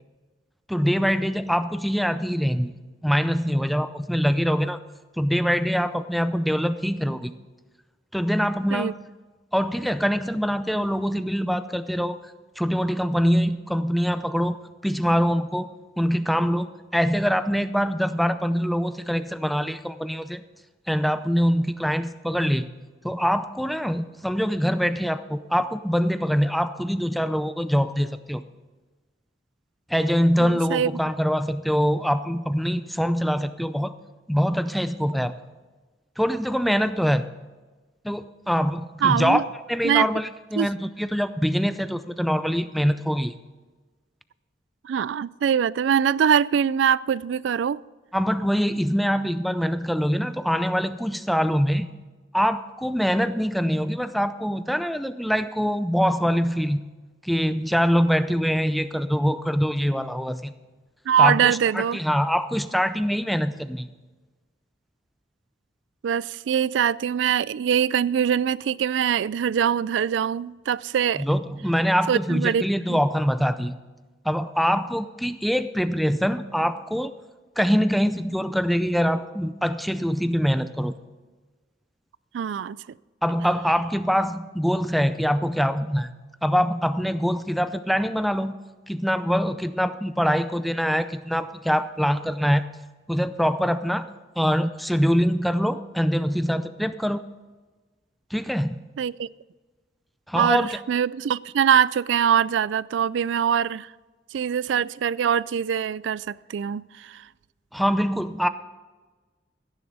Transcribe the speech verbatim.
तो day by day आपको चीजें आती ही रहेंगी, माइनस नहीं होगा। जब आप उसमें लगे रहोगे ना तो डे बाई डे आप अपने आप को डेवलप ही करोगे। तो देन आप अपना, और ठीक है, कनेक्शन बनाते रहो, लोगों से बिल्ड बात करते रहो, छोटी मोटी कंपनियां कंपनियां पकड़ो, पिच मारो उनको, उनके काम लो। ऐसे अगर आपने एक बार दस बारह पंद्रह लोगों से कनेक्शन बना लिए कंपनियों से, एंड आपने उनके क्लाइंट्स पकड़ लिए, तो आपको ना समझो कि घर बैठे आपको आपको बंदे पकड़ने, आप खुद ही दो चार लोगों को जॉब दे सकते हो, एज ए इंटर्न लोगों सही को काम करवा सकते हो, आप अपनी फॉर्म चला सकते हो। बहुत बहुत अच्छा स्कोप है आपका। थोड़ी सी देखो मेहनत तो है, तो आप हाँ जॉब करने में मैं नॉर्मली कितनी उस मेहनत होती है, तो जब बिजनेस है तो उसमें तो नॉर्मली मेहनत होगी। हाँ सही बात है, मेहनत तो हर फील्ड में आप कुछ भी करो। हाँ बट वही, इसमें आप एक बार मेहनत कर लोगे ना तो आने वाले कुछ सालों में आपको मेहनत नहीं करनी होगी, बस आपको होता है ना, मतलब लाइक को बॉस वाली फील कि चार लोग बैठे हुए हैं, ये कर दो वो कर दो, ये वाला होगा सीन। तो हाँ आपको ऑर्डर दे दो। स्टार्टिंग, हाँ आपको स्टार्टिंग में ही मेहनत करनी है। बस यही चाहती हूँ मैं, यही कंफ्यूजन में थी कि मैं इधर जाऊं उधर जाऊं, तब से लो, तो मैंने आपके सोचने फ्यूचर के पड़ी। लिए दो ऑप्शन बता दिए। अब आपकी एक प्रिपरेशन आपको कहीं ना कहीं सिक्योर कर देगी अगर आप अच्छे से उसी पे मेहनत करो। हाँ सही। अब अब आपके पास गोल्स है कि आपको क्या बनना है, अब आप अपने गोल्स के हिसाब से प्लानिंग बना लो, कितना व- कितना पढ़ाई को देना है, कितना क्या प्लान करना है, उसे प्रॉपर अपना शेड्यूलिंग कर लो, एंड देन उसी हिसाब से प्रेप करो। ठीक है। सही कह- हाँ और और क्या। मेरे पास ऑप्शन आ चुके हैं और ज्यादा, तो अभी मैं और चीजें सर्च करके और चीजें कर सकती हूँ। हाँ बिल्कुल।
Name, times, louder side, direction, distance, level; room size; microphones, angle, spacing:
voice 1, 0.7-2.7 3.0-4.8 5.2-7.3 8.1-8.9 9.5-12.2 12.6-15.7 16.0-20.4 20.9-22.7 23.0-28.4 29.9-33.9 34.3-35.4 36.2-37.2 38.0-39.4 39.7-43.4 48.1-51.9 52.3-56.8 57.2-60.5 61.2-63.9 71.2-73.8 74.2-77.1 77.6-80.9 83.2-86.1 86.4-88.6 88.9-92.6 93.1-94.1 94.4-97.2 98.3-98.8 100.3-100.8 107.7-108.5, equal, ahead, 0.5 m, -24 dB
voice 2, 30.4-30.9 39.0-39.4 39.8-40.1 40.6-40.7 44.8-47.8 61.1-62.0 66.0-71.3 72.1-73.0 82.3-82.8 99.0-99.3 100.3-103.9 104.3-107.2, right 8 dB, 90° right, 0.3 m, -23 dB
15.0 x 10.0 x 4.0 m
head